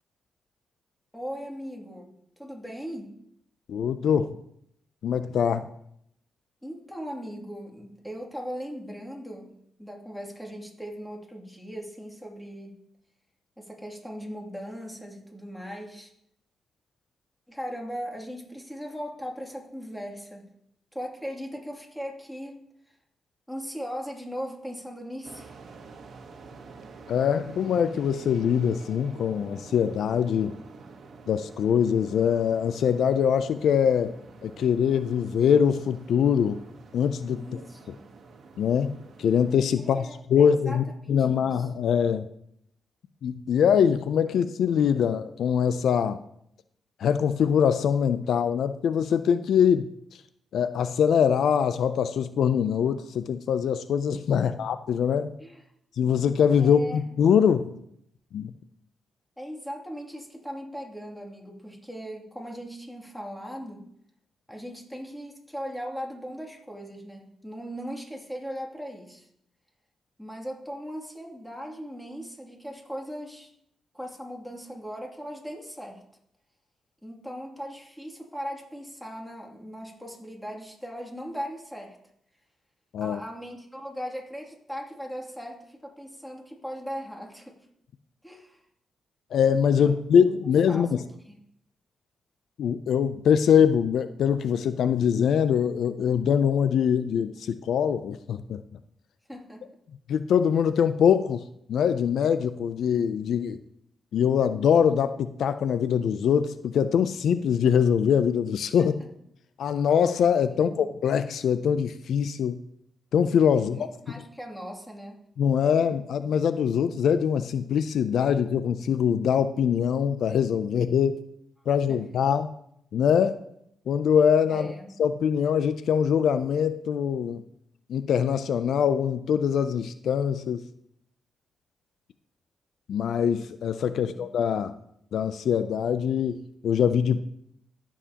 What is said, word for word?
Oi, amigo, tudo bem? Tudo? Como é que tá? Então, amigo, eu tava lembrando da conversa que a gente teve no outro dia, assim, sobre essa questão de mudanças e tudo mais. Caramba, a gente precisa voltar para essa conversa. Tu acredita que eu fiquei aqui ansiosa de novo pensando nisso? É, como é que você lida assim com a ansiedade das coisas? É, ansiedade eu acho que é, é querer viver o futuro antes do Isso. tempo, né? Querer antecipar as É, é coisas, na exatamente mar- isso. é, e, e aí, como é que se lida com essa reconfiguração mental, né? Porque você tem que é, acelerar as rotações por minuto, você tem que fazer as coisas mais rápido, né? Se você quer viver o É, futuro, é exatamente isso que tá me pegando, amigo, porque como a gente tinha falado, a gente tem que, que olhar o lado bom das coisas, né? Não, não esquecer de olhar para isso. Mas eu tô numa ansiedade imensa de que as coisas, com essa mudança agora, que elas deem certo. Então tá difícil parar de pensar na- nas possibilidades delas não darem certo. A, a mente, no lugar de acreditar que vai dar certo, fica pensando que pode dar errado. é, mas eu me- Como mesmo faço assim, aqui? eu percebo, né, pelo que você está me dizendo, eu, eu dando uma de, de psicólogo, que todo mundo tem um pouco, né, de médico, de, de, e eu adoro dar pitaco na vida dos outros, porque é tão simples de resolver a vida dos outros. A nossa é tão complexo, é tão difícil, tão Muito filosófico. mais do que a nossa, né? Não é, a- mas a dos outros é de uma simplicidade que eu consigo dar opinião para resolver, para julgar, né? Quando é na É, nossa opinião, a gente quer um julgamento internacional em todas as instâncias, mas essa questão da, da ansiedade eu já vi de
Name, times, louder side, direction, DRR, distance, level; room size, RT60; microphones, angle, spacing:
voice 1, 1.1-2.1 2.4-3.1 6.6-9.5 9.8-12.8 13.6-16.1 17.5-20.5 20.9-22.6 23.5-25.5 37.4-38.1 39.8-41.7 55.4-55.6 56.6-57.0 59.4-63.9 64.5-69.3 70.2-73.5 73.9-76.0 77.0-82.0 83.0-87.6 88.2-88.6 89.7-89.9 90.7-91.4 99.3-99.7 110.5-110.8 113.5-115.2 121.9-122.0 124.5-124.9 133.9-134.2, equal, 5° left, 0 dB, 2.6 m, -39 dB
voice 2, 3.7-4.3 5.0-5.7 27.1-30.6 31.3-34.1 34.4-36.6 36.9-37.6 38.6-42.3 43.2-46.2 47.0-49.8 50.5-55.3 56.0-57.7 58.3-58.5 82.9-83.2 89.3-91.0 92.6-98.6 100.1-101.4 101.7-103.6 104.1-109.0 109.6-112.6 113.1-113.9 115.4-121.2 121.7-122.5 122.9-123.4 123.9-124.7 125.0-127.4 127.9-130.6 132.9-134.7 135.1-137.2, left 7 dB, 80° left, 12 dB, 0.4 m, -23 dB
sound 1, 25.2-39.6, right 4 dB, 70° right, 1.3 m, -48 dB
15.5 x 7.2 x 2.9 m, 0.73 s
cardioid pair, 65°, 0 cm